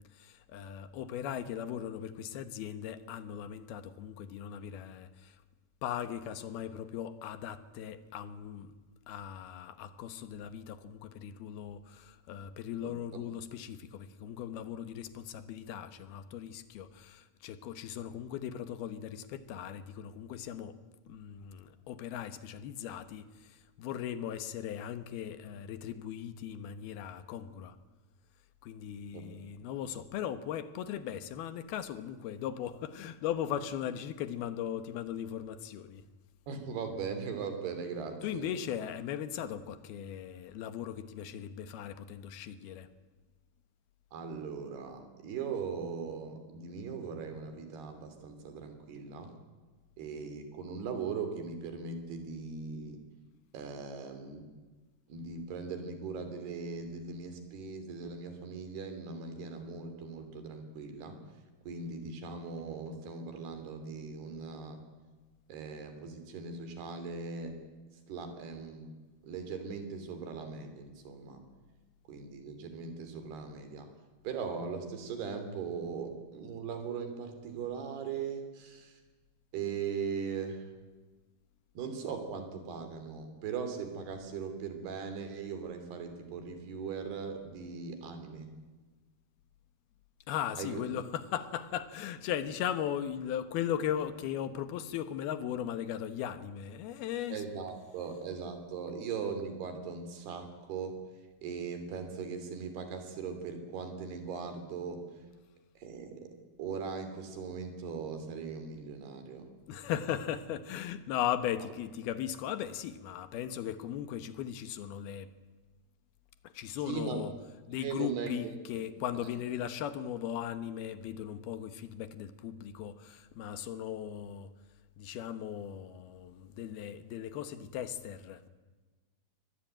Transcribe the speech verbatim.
eh, operai che lavorano per queste aziende hanno lamentato comunque di non avere paghe casomai proprio adatte a un A, a costo della vita o comunque per il ruolo eh, per il loro ruolo specifico, perché comunque è un lavoro di responsabilità, c'è un alto rischio, c'è, ci sono comunque dei protocolli da rispettare, dicono comunque siamo mh, operai specializzati, vorremmo essere anche eh, retribuiti in maniera congrua, quindi non lo so, però può, potrebbe essere, ma nel caso comunque dopo, dopo faccio una ricerca e ti mando, ti mando le informazioni. Va bene, va bene, Tu grazie. invece hai mai pensato a qualche lavoro che ti piacerebbe fare potendo scegliere? Allora, io di mio vorrei una vita abbastanza tranquilla e con un lavoro che mi permette di, ehm, di prendermi cura delle, delle mie spese, della mia famiglia in una maniera molto molto tranquilla. Quindi diciamo, stiamo parlando di una eh, posizione sociale sla- ehm, leggermente sopra la media, insomma, quindi leggermente sopra la media, però allo stesso tempo un lavoro in particolare e non so quanto pagano, però se pagassero per bene io vorrei fare tipo reviewer di anime. Ah, Hai sì, quello. presente? Cioè, diciamo, il- quello che ho, che ho proposto io come lavoro, ma legato agli anime. Eh, s- Esatto, esatto. Io ne guardo un sacco e penso che se mi pagassero per quante ne guardo, eh, ora in questo momento sarei un milionario. No, vabbè, ti, ti capisco. Vabbè, sì, ma penso che comunque ci, quelli ci sono le, ci Sì, ma sono dei se non è gruppi che... che quando viene rilasciato un nuovo anime vedono un po' il feedback del pubblico, ma sono, diciamo, delle, delle cose di tester.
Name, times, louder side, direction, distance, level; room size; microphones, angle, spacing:
voice 1, 0.0-5.4 5.8-8.7 9.1-20.8 21.1-27.8 28.6-36.0 38.2-42.9 90.3-97.4 109.7-115.3 116.4-117.3 117.7-124.5 125.0-128.5, left 10 dB, 75° left, 3.0 m, -38 dB
voice 2, 29.1-29.5 36.5-38.5 44.1-49.3 50.0-53.0 53.5-54.4 55.1-61.2 61.7-64.8 65.5-67.5 68.1-68.9 69.2-71.4 72.1-73.9 74.3-79.0 79.5-80.6 81.8-88.5 90.6-90.9 97.3-100.9 101.4-105.0 105.8-106.3 106.6-109.5 116.9-117.2 117.8-118.5 119.2-119.3, right 5 dB, 80° right, 5.1 m, -39 dB
24.0 x 19.5 x 9.0 m
omnidirectional pair, 4.6 m